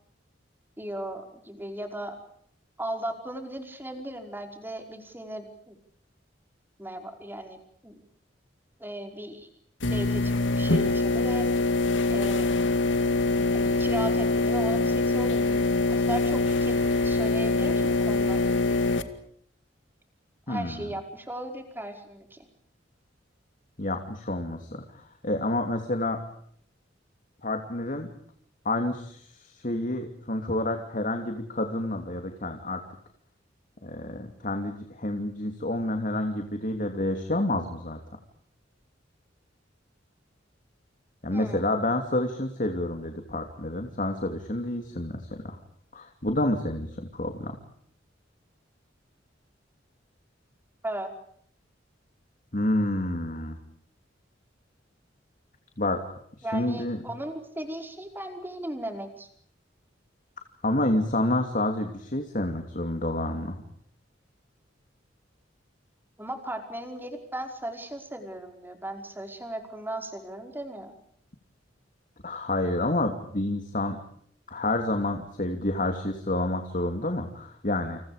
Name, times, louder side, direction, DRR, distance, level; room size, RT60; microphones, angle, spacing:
voice 1, 0.8-2.1 2.8-5.8 6.8-8.0 8.8-9.5 9.9-11.5 12.1-12.5 13.5-18.4 20.5-22.4 41.3-41.7 50.8-51.1 56.4-59.3 66.2-70.9, right 1 dB, 10° right, 4 dB, 5.1 m, -37 dB
sound 1, 9.8-19.0, left 3 dB, 80° left, 2.3 m, -24 dB
voice 2, 20.5-20.9 23.8-26.2 27.4-28.1 28.6-32.8 33.8-38.0 41.2-45.6 45.9-47.6 52.5-53.6 55.8-56.0 56.4-57.0 60.6-63.6 72.2-74.0 74.5-78.0, left 1 dB, 45° left, 5 dB, 2.9 m, -29 dB
29.5 x 28.5 x 5.1 m, 0.66 s
head